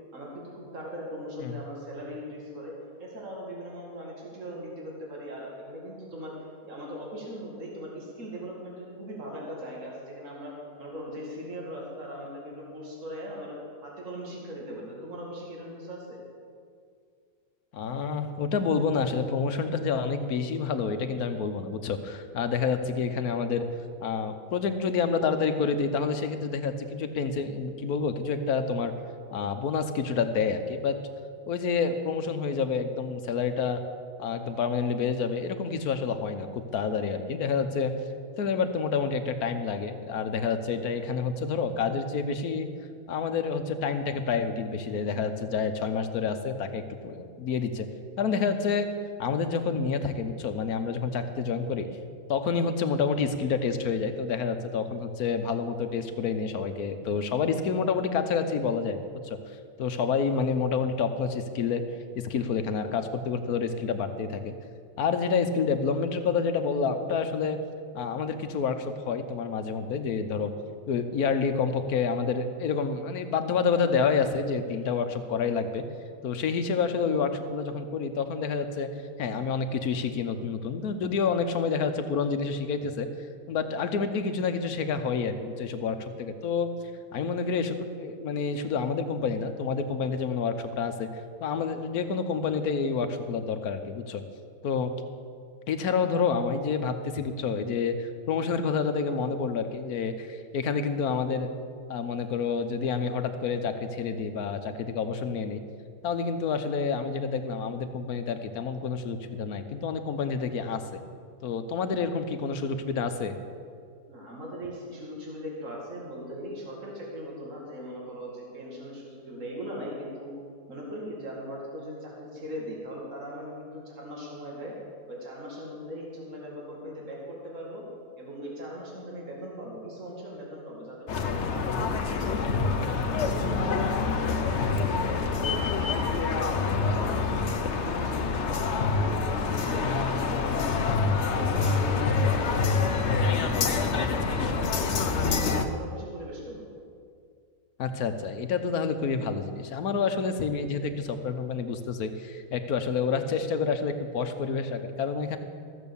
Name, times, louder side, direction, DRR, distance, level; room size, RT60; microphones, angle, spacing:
voice 1, 0.1-2.7 3.0-6.3 6.6-10.5 10.8-13.6 13.8-16.2 114.1-120.3 120.7-124.7 125.1-127.8 128.2-132.9 133.2-135.6 136.1-140.9 141.2-144.1 144.4-146.7, equal, 60° right, -3 dB, 2.6 m, -39 dB
voice 2, 17.7-23.6 24.0-28.9 29.3-31.0 31.5-33.8 34.2-37.9 38.4-42.7 43.1-47.9 48.2-48.9 49.2-51.9 52.3-59.4 59.8-61.8 62.2-64.5 65.0-67.6 67.9-70.5 70.9-75.8 76.2-78.9 79.2-83.1 83.5-86.7 87.1-91.1 91.4-94.2 94.6-94.9 95.7-101.5 101.9-105.6 106.0-111.0 111.4-113.3 147.8-155.4, left 5 dB, 85° left, 8 dB, 1.3 m, -28 dB
sound 1, 131.1-145.6, left 4 dB, 55° left, 1.0 m, -26 dB
14.5 x 7.3 x 6.9 m, 2.2 s
omnidirectional pair, 1.5 m